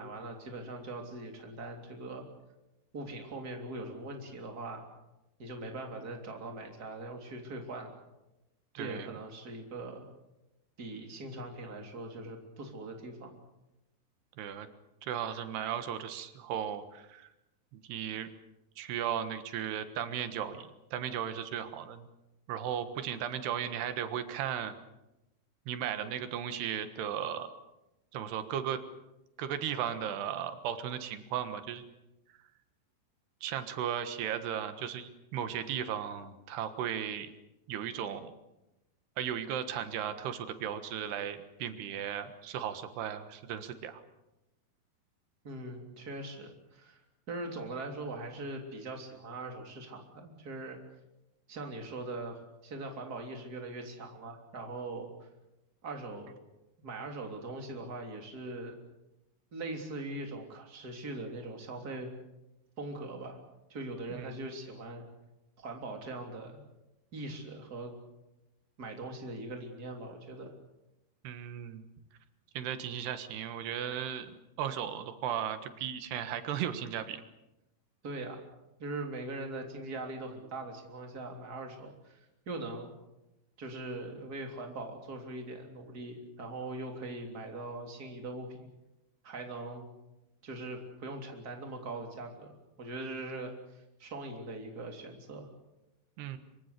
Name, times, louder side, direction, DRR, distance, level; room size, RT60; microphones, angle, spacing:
voice 1, 0.0-2.3 2.9-4.8 5.4-7.9 8.7-10.0 10.8-13.3 45.4-47.0 47.3-50.8 51.5-55.1 55.8-56.3 56.8-58.8 59.5-62.1 62.8-63.4 63.7-65.0 65.6-66.6 67.1-67.9 68.8-70.5 78.0-78.4 78.8-82.2 82.5-82.9 83.6-88.6 89.2-89.8 90.4-95.5, right 2 dB, 25° right, 3 dB, 3.3 m, -41 dB
voice 2, 8.8-9.1 14.4-14.7 15.0-17.3 17.8-18.3 18.8-22.1 22.5-24.7 25.7-27.5 28.1-28.8 29.4-31.8 33.4-37.3 37.7-38.3 39.2-44.0 64.1-64.3 71.2-71.8 72.6-77.2 96.2-96.4, right 9 dB, 80° right, 10 dB, 3.5 m, -36 dB
25.0 x 24.0 x 6.8 m, 0.95 s
omnidirectional pair, 4.7 m